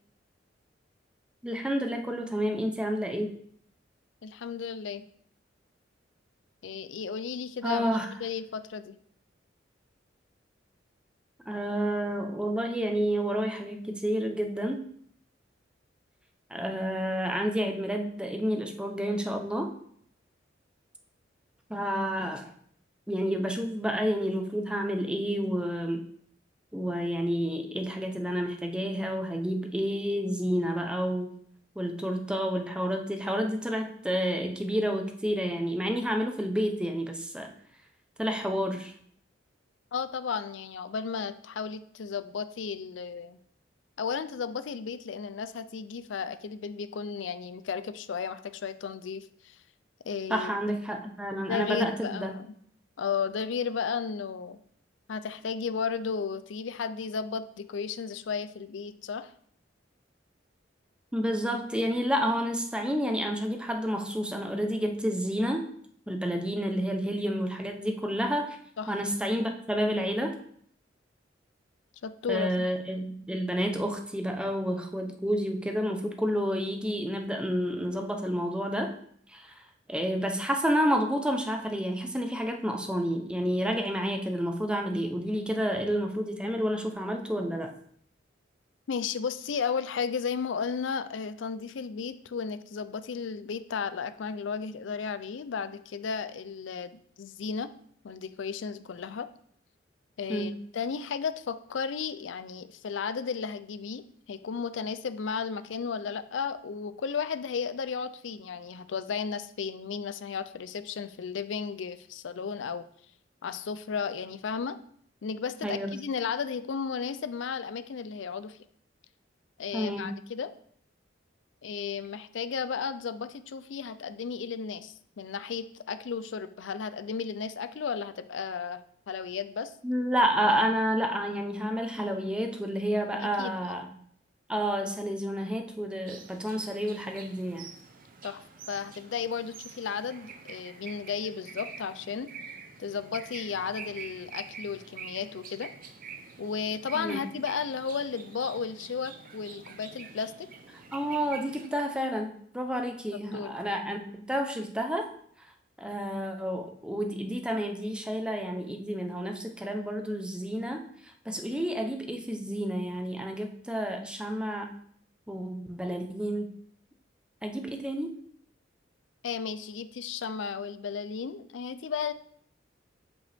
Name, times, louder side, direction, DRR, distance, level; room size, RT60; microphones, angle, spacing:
voice 1, 1.4-3.3 7.6-8.1 11.5-14.8 16.5-19.7 21.7-22.5 23.1-26.0 26.7-31.4 31.8-37.5 38.2-38.9 50.3-52.3 61.1-65.7 66.1-68.6 68.9-70.4 72.3-78.9 79.3-79.6 79.9-87.7 100.3-100.6 115.6-115.9 119.7-120.2 129.8-133.9 134.5-137.7 146.9-147.2 150.9-155.1 155.8-160.8 161.3-164.7 165.3-166.5 167.4-168.2, equal, 5° right, 3 dB, 0.7 m, -30 dB
voice 2, 4.2-5.1 6.6-7.9 8.2-9.0 39.9-43.4 44.0-49.6 50.1-50.5 51.5-52.6 53.0-54.6 55.1-59.3 68.8-68.9 72.0-72.7 88.9-97.7 98.0-99.3 100.2-112.9 113.4-114.8 115.2-118.6 119.6-120.5 121.6-129.7 133.2-133.8 138.2-142.3 142.8-145.7 146.4-150.5 153.1-153.5 169.2-172.1, left 6 dB, 75° left, 13 dB, 0.4 m, -34 dB
sound 1, 136.1-151.7, right 5 dB, 50° right, 0.7 m, -46 dB
7.6 x 5.2 x 3.4 m, 0.63 s
head